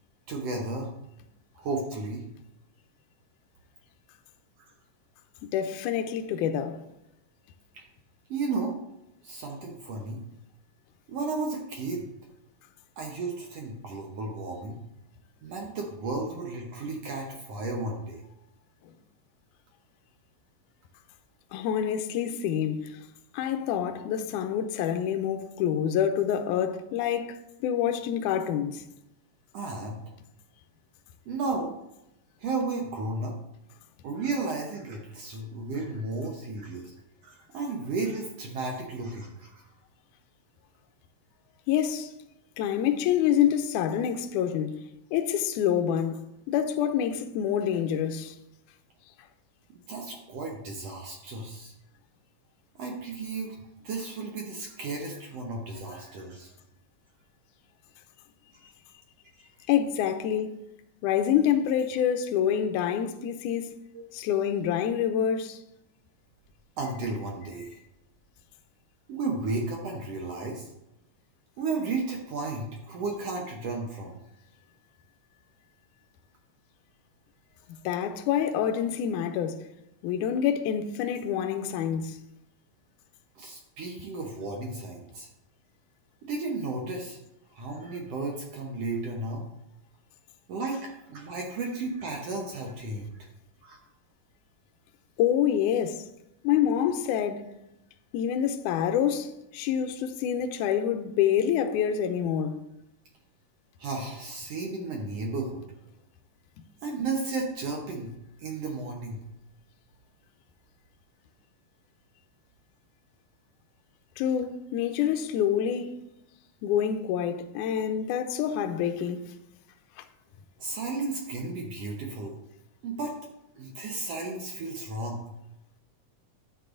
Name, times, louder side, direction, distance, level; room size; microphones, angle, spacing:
voice 1, 0.3-0.9 1.5-2.2 7.7-7.8 8.3-8.8 9.2-10.2 11.1-12.1 13.0-14.8 15.4-18.2 29.5-30.0 31.2-31.8 32.4-33.4 34.0-36.9 37.2-39.7 49.9-51.7 52.8-53.6 53.8-56.5 59.4-59.5 63.9-64.0 66.8-67.8 69.1-70.7 71.6-74.1 83.3-85.3 86.2-87.2 87.5-89.4 90.5-93.3 93.6-93.8 103.8-105.6 106.8-109.2 120.6-122.3 122.8-123.1 123.6-125.2, right 3 dB, 70° right, 1.5 m, -33 dB
voice 2, 5.4-6.8 21.5-23.0 23.3-28.8 41.7-42.1 42.6-46.2 46.5-48.4 59.7-60.6 61.0-63.7 64.1-65.6 77.7-79.7 80.0-82.2 95.2-96.0 96.4-97.5 98.1-102.7 114.2-116.0 116.6-119.2, left 9 dB, 80° left, 1.9 m, -27 dB
11.5 x 7.4 x 2.5 m
omnidirectional pair, 3.9 m